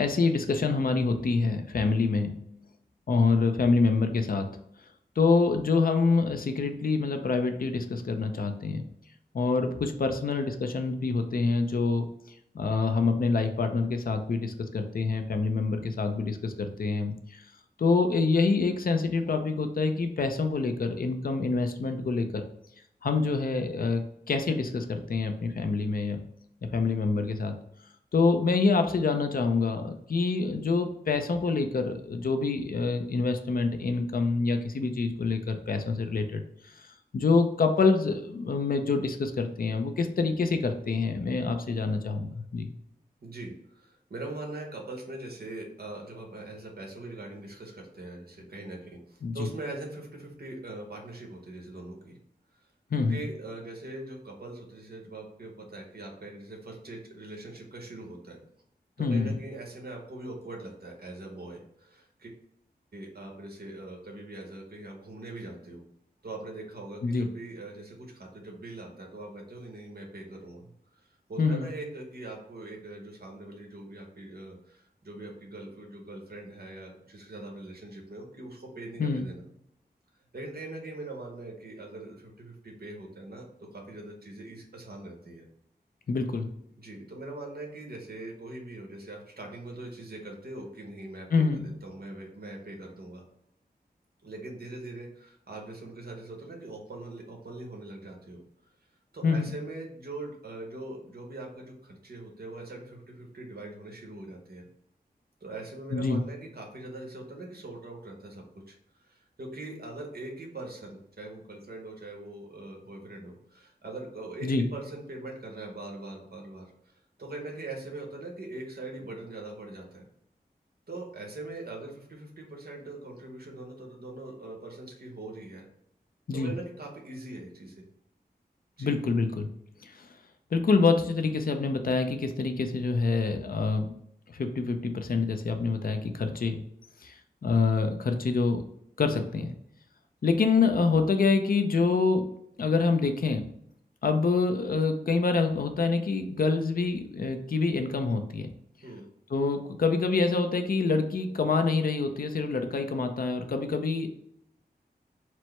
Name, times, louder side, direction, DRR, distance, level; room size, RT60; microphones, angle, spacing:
voice 1, 0.0-2.5 3.1-4.6 5.2-8.8 9.3-12.1 12.5-17.4 17.8-22.4 23.0-26.3 26.7-27.6 28.1-36.9 37.1-42.7 49.2-49.5 52.9-53.2 59.0-59.4 67.0-67.3 71.4-71.7 79.0-79.3 86.1-86.5 91.3-91.7 99.2-99.6 105.9-106.2 114.4-114.7 126.3-126.5 128.8-129.5 129.8-130.1 130.5-133.9 134.3-136.6 137.0-137.2 137.4-138.7 139.0-139.5 140.2-142.3 142.6-143.5 144.0-148.5 149.3-154.1, left 4 dB, 60° left, 7 dB, 0.5 m, -26 dB
voice 2, 43.2-52.2 53.1-58.4 59.0-62.3 62.9-65.8 66.2-79.4 80.3-83.4 83.7-85.5 86.8-93.2 94.2-98.4 99.1-104.7 105.4-108.8 109.0-116.9 117.2-120.0 120.9-125.7 126.3-127.9 128.8-128.9 148.8-149.0, right 2 dB, 65° right, 0 dB, 1.1 m, -42 dB
4.5 x 2.0 x 4.3 m, 0.74 s
wide cardioid pair, 80°, 17 cm